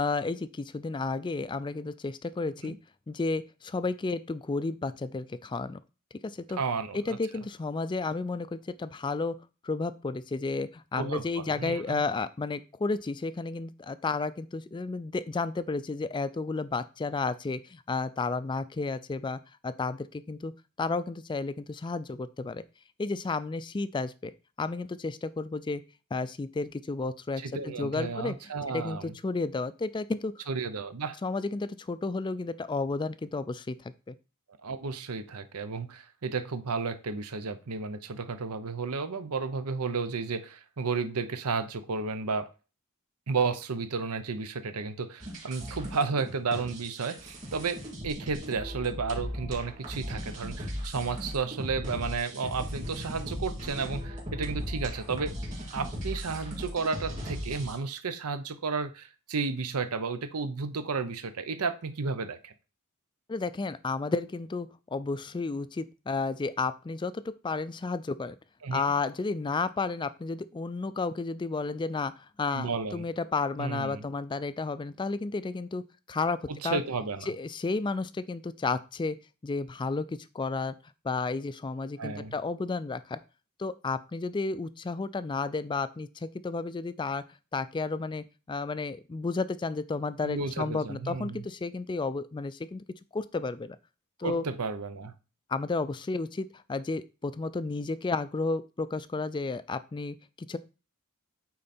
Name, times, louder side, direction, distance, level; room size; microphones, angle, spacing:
voice 1, 0.0-2.8 3.1-5.8 6.2-6.6 6.9-9.4 9.6-20.5 20.8-22.6 23.0-24.3 24.6-25.8 26.1-28.3 28.7-30.4 31.2-34.1 63.3-68.4 68.7-72.1 72.4-75.8 76.1-76.8 77.3-79.2 79.4-80.8 81.0-83.2 83.6-87.2 87.5-92.8 93.1-93.8 94.2-94.4 95.5-100.6, left 3 dB, 20° left, 0.3 m, -32 dB
voice 2, 6.5-7.0 10.9-12.0 27.4-29.1 30.5-31.2 34.6-42.5 43.3-55.4 55.7-62.5 68.6-68.8 72.5-73.1 73.6-74.1 76.5-77.3 82.0-82.3 90.2-91.5 94.2-95.1, right 4 dB, 80° right, 0.8 m, -32 dB
sound 1, 45.2-57.8, equal, 30° right, 2.5 m, -38 dB
8.7 x 3.9 x 4.3 m
head